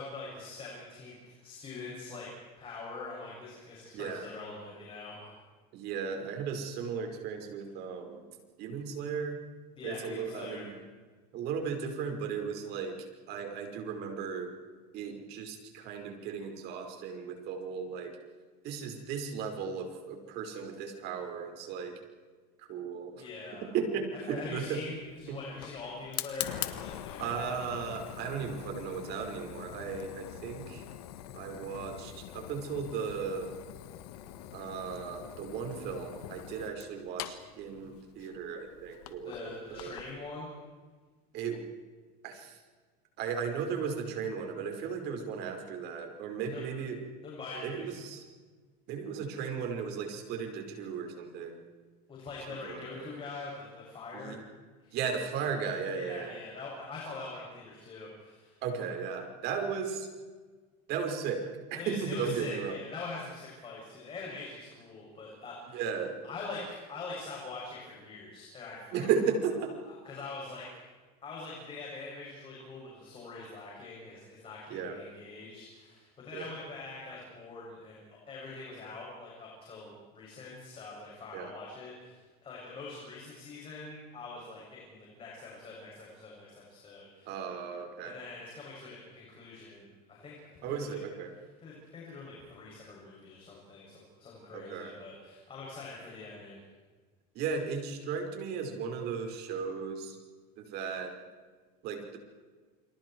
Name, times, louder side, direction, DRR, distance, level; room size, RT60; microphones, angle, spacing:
voice 1, 0.0-5.4 9.7-10.7 23.2-23.6 24.3-27.5 39.2-40.5 46.5-46.7 47.2-47.9 52.1-54.4 54.8-55.0 55.9-58.6 61.7-65.6 66.2-69.0 69.8-70.8 71.2-87.3 88.0-90.4 90.7-91.0 91.6-96.6, left 3 dB, 30° left, -4 dB, 7.8 m, -44 dB
voice 2, 3.9-4.2 5.7-8.3 8.6-9.4 9.8-10.7 11.3-13.0 13.3-14.5 14.9-18.1 18.6-21.9 22.6-23.2 23.6-24.8 25.3-25.4 27.2-30.8 31.3-33.5 34.5-40.0 41.3-41.6 42.2-42.6 43.2-47.0 47.6-48.2 48.9-51.5 52.5-53.0 54.1-54.4 54.9-56.3 58.6-60.1 60.9-62.8 65.7-66.2 68.9-69.7 74.7-75.0 76.3-76.6 81.3-81.5 87.3-88.2 90.6-91.3 94.5-94.9 97.4-100.2 100.6-101.1 101.8-102.2, right 6 dB, 55° right, 4 dB, 5.3 m, -36 dB
Fire, 24.4-40.1, left 13 dB, 85° left, 1.7 m, -44 dB
29.5 x 24.5 x 4.8 m, 1.4 s
supercardioid pair, 130°, 20 cm